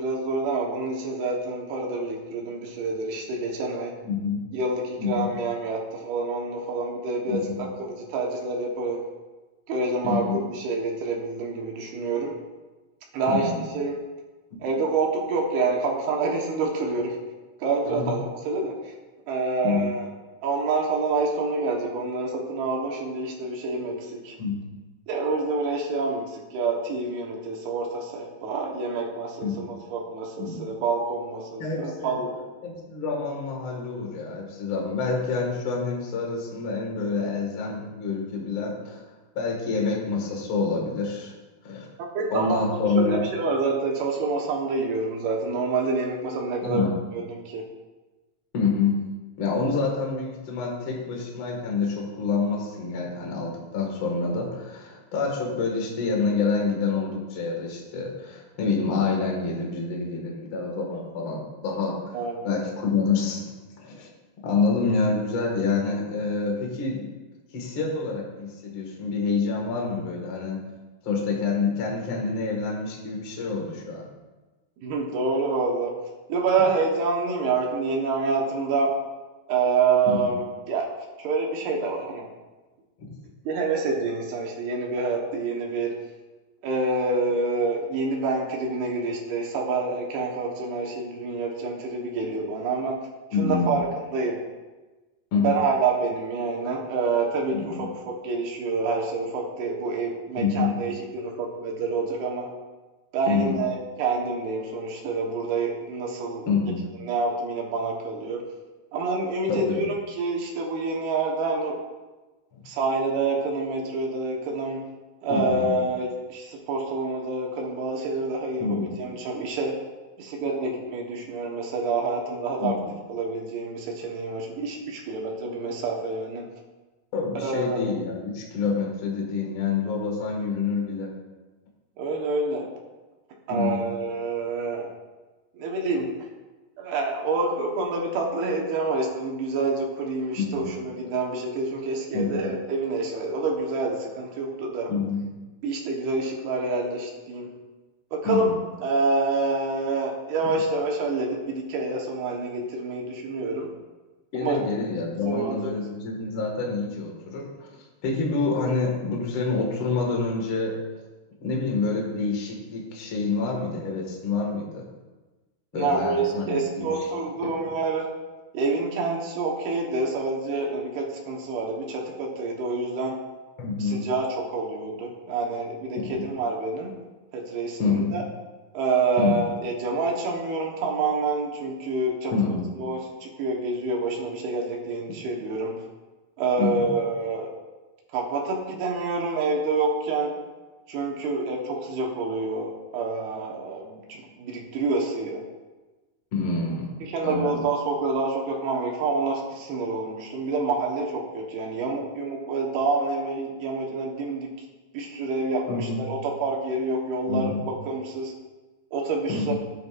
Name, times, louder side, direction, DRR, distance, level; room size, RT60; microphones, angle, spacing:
voice 1, 0.0-3.9 4.5-9.0 9.7-12.4 13.1-13.9 14.6-17.2 17.6-18.9 19.3-20.1 20.4-24.4 25.1-32.4 42.1-42.6 42.9-46.8 47.1-47.6 62.1-62.5 74.8-75.9 76.3-78.9 79.5-80.4 80.7-80.9 81.2-82.3 83.4-86.0 86.6-93.0 93.4-93.9 94.1-94.4 95.4-102.5 103.1-106.5 107.0-108.4 108.9-111.8 112.7-114.8 115.2-119.8 120.2-126.5 127.4-127.8 132.0-132.7 133.5-134.9 135.6-136.1 136.8-144.9 145.6-147.5 148.1-148.5 148.8-153.7 154.4-154.6 155.2-155.7 165.7-168.1 168.5-173.2 173.8-176.9 177.3-178.2 178.7-182.3 182.8-185.8 186.4-187.5 188.1-190.3 190.9-195.4 197.0-204.5 204.9-208.3 208.9-209.5, right 3 dB, 70° right, -1 dB, 3.0 m, -27 dB
voice 2, 4.0-4.4 5.0-5.3 7.3-7.6 10.0-10.4 13.3-13.6 17.8-18.1 19.6-19.9 24.4-24.7 29.4-29.7 30.4-30.7 31.6-32.2 32.6-39.0 39.3-41.3 41.6-41.9 42.3-43.2 46.6-46.9 48.5-49.0 49.4-62.2 62.4-63.5 63.8-64.1 64.4-67.1 67.5-70.6 71.0-74.0 80.1-80.3 83.0-83.1 93.3-93.8 95.3-95.6 97.5-97.9 100.4-100.7 103.3-103.6 106.5-106.8 109.5-109.8 115.3-115.7 118.6-118.9 122.6-122.9 127.1-131.1 133.5-133.9 140.3-140.7 142.1-142.5 144.9-145.3 148.2-148.6 154.3-160.7 161.4-164.8 165.7-166.9 167.4-167.5 173.6-174.1 176.0-176.3 177.8-178.1 179.2-179.4 182.3-182.7 186.6-186.9 193.5-193.6 196.3-196.9 197.2-197.7 205.7-206.1 207.3-207.6 209.3-209.5, left 4 dB, 50° left, -1 dB, 1.6 m, -27 dB
14.0 x 9.4 x 2.5 m, 1.2 s
omnidirectional pair, 5.3 m